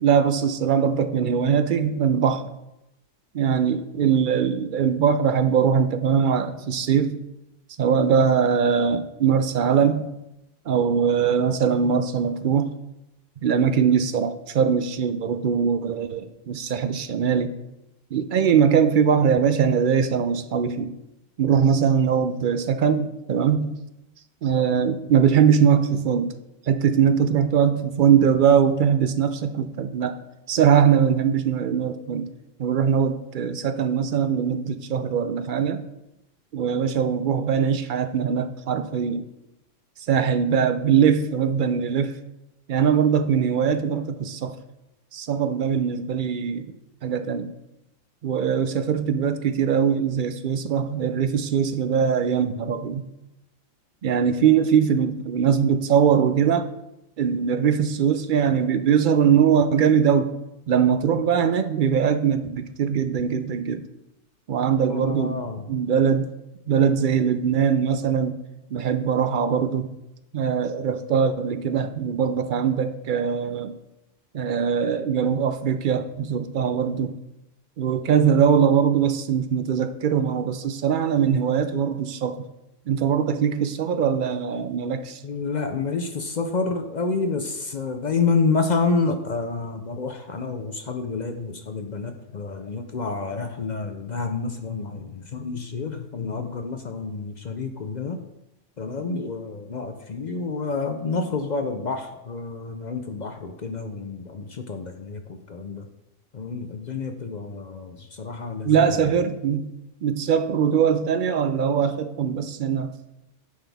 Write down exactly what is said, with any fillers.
لا بص الصراحة برضك من هواياتي البحر. يعني ال- ال- البحر أحب أروح أنت فاهم في الصيف، سواء بقى مرسى علم أو مثلا مرسى مطروح. الأماكن دي الصراحة شرم الشيخ برضه، والساحل الشمالي. أي مكان فيه بحر يا باشا أنا دايس أنا وأصحابي فيه. نروح مثلا نقعد سكن تمام. آه، ما بتحبش نقعد في فندق. حتة إن أنت تروح تقعد في فندق بقى وتحبس نفسك وبتاع، لا الصراحة إحنا ما بنحبش نقعد نقعد في فندق. بنروح نقعد سكن مثلا لمدة شهر ولا حاجة، ويا باشا ونروح بقى نعيش حياتنا هناك حرفيا. ساحل بقى بنلف نبدأ نلف. يعني أنا برضك من هواياتي برضك السفر. السفر ده بالنسبة لي حاجة تانية. وسافرت بلاد كتير أوي زي سويسرا. الريف السويسري ده يا نهار أبيض! يعني في في في الناس بتصور وكده. الريف السويسري يعني بي- بيظهر إن هو جامد أوي. لما تروح بقى هناك بيبقى أجمد بكتير جدا جدا جدا. وعندك برضو آه. بلد بلد زي لبنان مثلا، بحب أروحها برضو. آه، رحتها قبل كده. وبرضك عندك آه، آه، جنوب أفريقيا زرتها برضو. وكذا دولة برضو بس مش متذكرهم أوي. بس الصراحة أنا من هواياتي برضو السفر. أنت برضك ليك في السفر ولا مالكش؟ لا، ماليش في السفر قوي، بس دايما مثلا آه، بروح انا واصحاب الولاد واصحاب البنات، آه، نطلع رحله لدهب مثلا او شرم الشيخ، نأجر مثلا شاليه كلنا تمام، ونقعد فيه ونخرج بقى للبحر، آه، نعوم في البحر وكده، والأنشطة اللي هناك والكلام ده. تمام؟ الدنيا بتبقى بصراحة لا لذيذة يعني. سافرت. بتسافروا دول تانية ولا هو آخركم بس هنا؟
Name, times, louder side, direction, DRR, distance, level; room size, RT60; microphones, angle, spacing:
voice 1, 0.0-2.4 3.3-7.2 7.8-10.1 10.7-12.7 13.4-17.5 18.1-20.9 21.4-23.8 24.4-26.3 26.7-30.1 30.5-32.3 32.6-35.8 36.5-39.2 40.1-42.1 42.7-44.5 45.1-46.7 47.0-47.5 48.2-53.0 54.0-56.7 57.2-60.3 60.7-63.9 64.5-65.4 65.7-66.3 66.7-68.4 68.7-69.9 70.3-73.7 74.3-77.2 77.8-82.4 82.9-85.2 108.6-109.7 110.0-112.9, right 7 dB, 55° right, 9 dB, 0.6 m, -21 dB
voice 2, 64.9-65.6 85.2-98.2 98.8-105.9 106.3-109.1, left 4 dB, 50° left, 6 dB, 0.5 m, -28 dB
9.5 x 6.0 x 3.5 m, 0.90 s
omnidirectional pair, 1.3 m